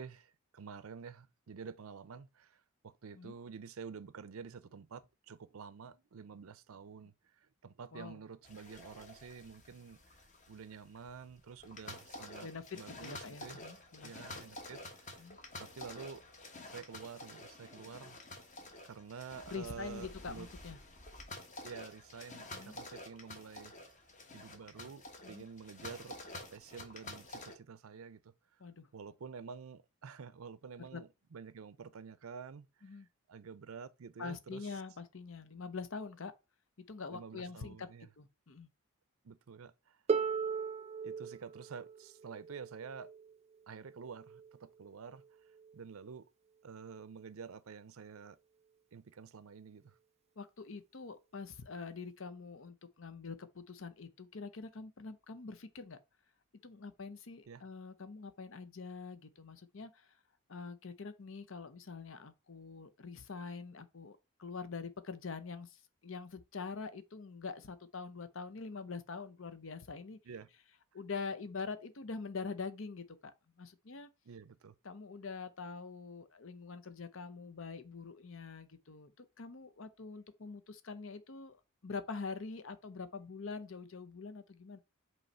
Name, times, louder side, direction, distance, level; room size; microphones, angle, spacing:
voice 1, 0.0-10.0 10.5-12.5 12.7-13.6 14.0-15.3 15.6-16.2 16.7-18.2 18.8-20.5 21.6-23.7 24.3-26.2 26.5-28.3 28.9-33.0 33.3-34.7 37.1-38.1 39.2-40.0 41.0-43.1 43.7-45.2 45.7-46.3 46.6-48.4 48.9-49.9 57.5-57.6 70.3-70.5 74.3-74.7, right 6 dB, 80° right, 0.5 m, -49 dB
voice 2, 7.9-8.2 12.4-14.1 15.2-15.4 19.5-20.8 22.5-22.8 25.2-25.4 28.6-28.9 30.9-31.0 32.8-33.1 34.2-36.3 36.9-37.9 38.2-38.7 50.4-56.0 56.6-60.2 60.5-70.2 70.9-73.3 73.6-74.1 74.8-81.6 81.8-84.8, left 4 dB, 65° left, 0.8 m, -45 dB
sound 1, 8.4-27.6, left 2 dB, 35° left, 1.3 m, -50 dB
Harp, 40.1-45.9 46.9-47.0, right 5 dB, 30° right, 0.3 m, -39 dB
5.5 x 3.2 x 5.3 m
head